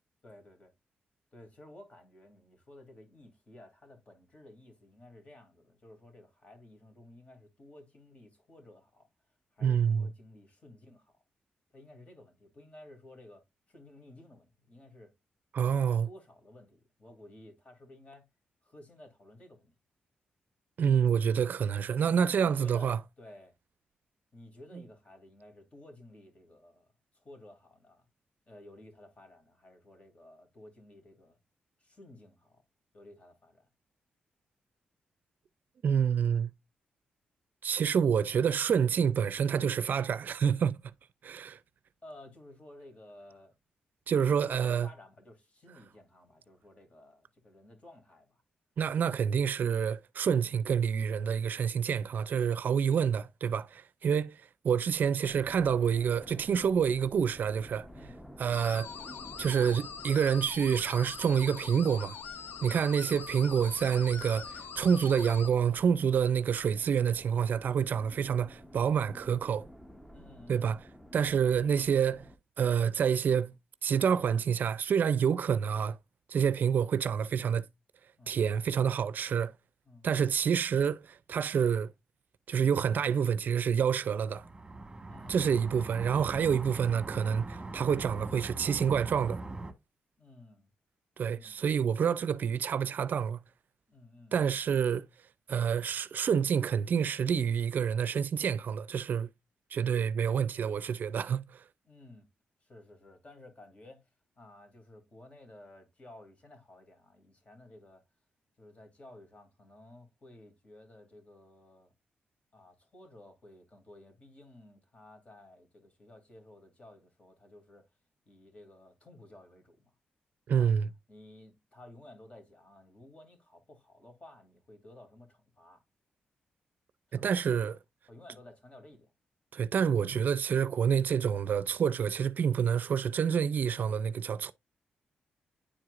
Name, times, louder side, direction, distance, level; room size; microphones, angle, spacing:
voice 1, 0.2-0.7 1.3-9.1 9.5-11.1 11.7-15.1 15.6-18.3 18.6-19.7 22.0-23.5 24.3-28.1 28.5-31.4 31.8-32.6 32.9-33.7 42.0-43.5 44.4-48.4 57.9-58.3 62.6-62.8 70.1-70.8 71.2-71.4 78.2-78.4 79.9-80.3 85.1-85.9 90.2-90.7 91.3-91.6 93.9-94.8 101.8-102.3 102.6-108.0 108.6-111.9 112.5-117.9 118.3-119.9 120.5-120.7 121.1-125.8 127.1-127.8 128.1-129.1, left 1 dB, 40° left, 2.7 m, -54 dB
voice 2, 9.6-10.1 15.5-16.1 20.8-23.0 35.8-36.5 37.6-40.8 41.2-41.6 44.1-44.9 48.8-57.9 58.4-58.9 59.4-62.2 62.6-69.7 70.5-70.8 71.1-72.3 72.6-73.5 73.8-76.0 76.3-77.7 78.3-79.5 80.0-81.9 82.5-84.4 85.3-89.4 91.2-93.4 94.3-95.0 95.5-99.3 99.7-101.6 120.5-120.9 127.1-127.8 129.5-134.5, right 7 dB, 60° right, 0.4 m, -28 dB
sound 1, 55.2-72.4, equal, 5° left, 0.8 m, -52 dB
Creepy Ring Modulation (Hellraiser style), 58.5-65.5, left 6 dB, 80° left, 1.0 m, -43 dB
sound 2, 84.0-89.7, right 2 dB, 20° right, 1.5 m, -42 dB
10.0 x 4.6 x 2.4 m
cardioid pair, 75°, 3 cm